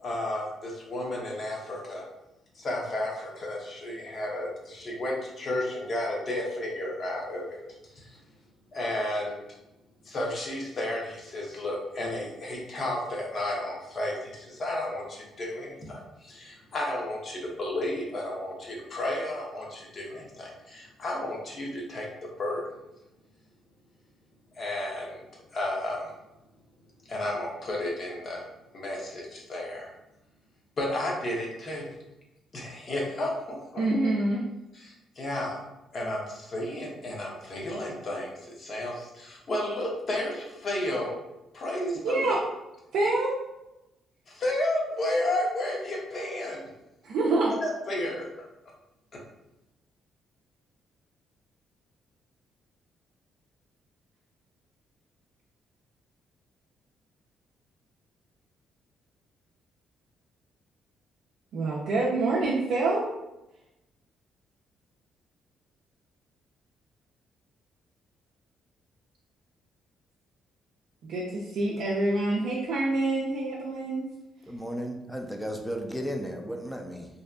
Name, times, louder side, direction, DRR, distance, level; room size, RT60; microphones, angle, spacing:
voice 1, 0.0-2.0 2.5-7.6 8.0-8.1 8.7-9.4 10.0-22.1 22.4-22.6 24.6-25.2 25.5-26.1 27.1-28.5 28.7-29.9 30.8-31.9 32.5-33.8 34.7-35.6 35.9-41.2 41.5-42.4 44.3-46.7 47.6-48.3, left 1 dB, 45° left, -2 dB, 0.7 m, -32 dB
voice 2, 33.8-34.4 42.0-42.4 42.9-43.4 47.0-47.5 61.5-63.1 71.1-74.1, right 2 dB, 75° right, -4 dB, 0.4 m, -26 dB
voice 3, 74.5-77.1, equal, 5° left, 3 dB, 0.4 m, -34 dB
2.6 x 2.3 x 2.3 m, 0.94 s
cardioid pair, 90°, 0 cm